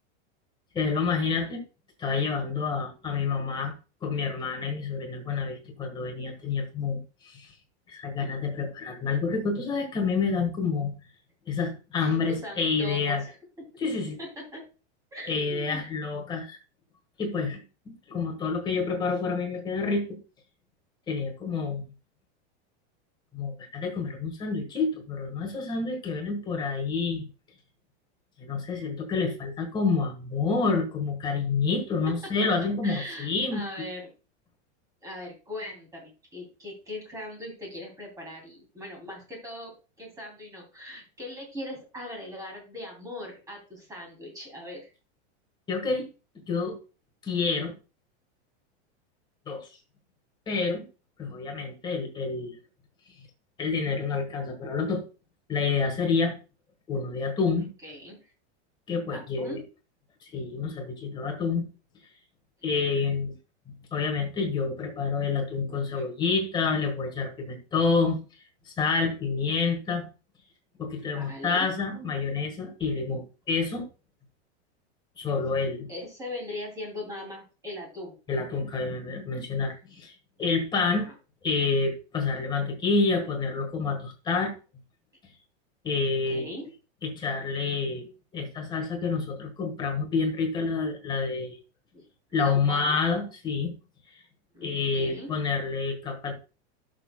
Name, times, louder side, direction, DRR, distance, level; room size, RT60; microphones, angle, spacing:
voice 1, 0.7-1.6 2.0-3.7 4.0-7.5 7.9-10.9 11.5-13.2 13.8-14.2 15.3-16.6 17.2-20.0 21.1-21.9 23.3-27.3 28.4-33.9 45.7-46.1 46.5-46.8 47.2-47.7 49.5-49.7 50.5-50.8 51.2-52.6 53.6-55.0 55.5-56.3 56.9-57.7 58.9-59.6 60.2-61.6 62.6-63.3 63.9-68.2 68.8-70.1 70.8-73.8 75.2-75.9 78.3-81.1 81.4-84.5 85.8-86.5 87.0-88.1 88.3-91.6 92.3-93.7 94.1-94.2 94.6-96.3, left 4 dB, 15° left, 2 dB, 1.5 m, -28 dB
voice 2, 12.0-13.3 14.2-14.6 15.1-15.9 32.8-34.1 35.0-39.7 40.0-44.9 57.8-58.3 59.1-59.6 65.9-66.1 71.0-71.7 75.9-78.1 80.8-81.1 86.3-86.7 91.9-92.0 92.3-93.0 94.5-95.3, left 1 dB, 10° right, -1 dB, 2.8 m, -40 dB
13.5 x 6.6 x 2.2 m, 0.32 s
supercardioid pair, 170°, 34 cm